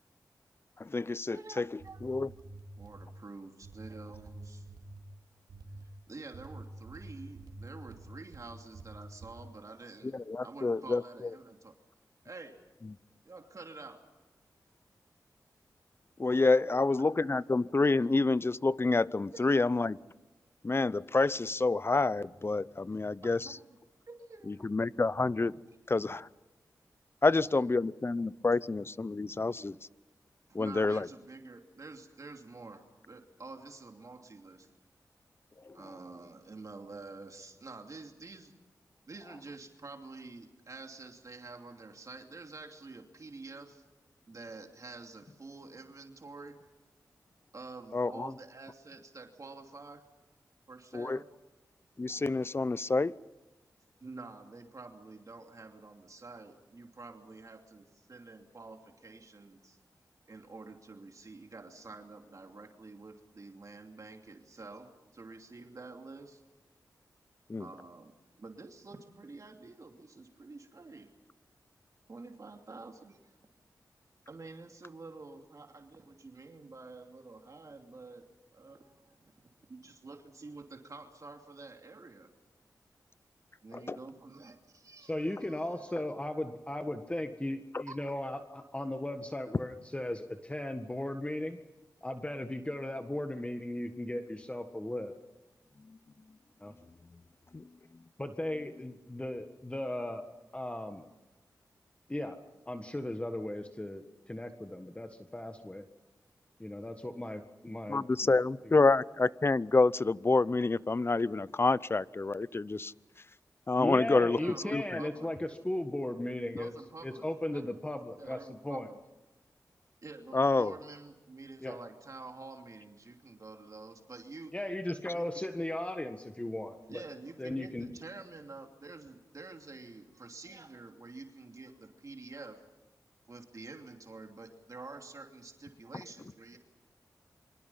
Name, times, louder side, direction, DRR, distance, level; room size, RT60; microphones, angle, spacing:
voice 1, 0.8-1.7 2.0-2.3 10.0-11.3 12.8-13.0 16.2-20.0 20.6-23.6 24.5-25.6 25.9-26.3 27.2-29.8 30.5-31.1 35.6-35.8 47.9-48.3 50.9-51.2 52.0-53.1 67.5-67.7 83.7-84.0 87.7-87.8 97.5-97.7 107.9-112.9 113.7-114.4 114.7-115.0 120.3-120.7, left 3 dB, 35° left, 19 dB, 0.7 m, -28 dB
voice 2, 1.3-2.0 2.8-4.6 6.1-10.1 10.4-11.7 12.2-12.6 13.2-14.0 16.7-17.0 19.3-19.6 23.2-23.6 24.1-24.7 27.5-27.9 29.6-29.7 30.5-34.7 35.7-38.5 39.1-43.8 44.3-46.6 47.5-50.0 50.7-51.3 54.0-59.8 60.3-66.4 67.6-71.1 72.1-73.4 74.3-78.3 78.5-82.3 83.6-85.6 85.9-86.0 87.9-88.0 114.1-115.3 116.6-117.3 117.5-117.6 118.2-119.0 120.0-124.5 125.1-125.3 126.9-132.6 133.3-136.6, right 3 dB, 50° right, 3 dB, 2.8 m, -48 dB
sound 1, 1.6-3.1 3.6-5.0 5.5-5.9 6.3-8.5 8.7-9.4, right 3 dB, 80° right, 3.1 m, -48 dB
voice 3, 85.0-91.6 92.0-95.1 96.6-96.7 98.2-100.2 100.5-101.0 102.1-102.4 102.7-105.8 106.6-108.4 108.6-108.8 113.8-116.7 117.0-118.4 118.6-118.9 121.6-121.8 124.5-127.0 127.4-127.9, left 1 dB, 15° left, 6 dB, 1.6 m, -37 dB
28.0 x 25.0 x 5.7 m, 1.1 s
cardioid pair, 55°, 7 cm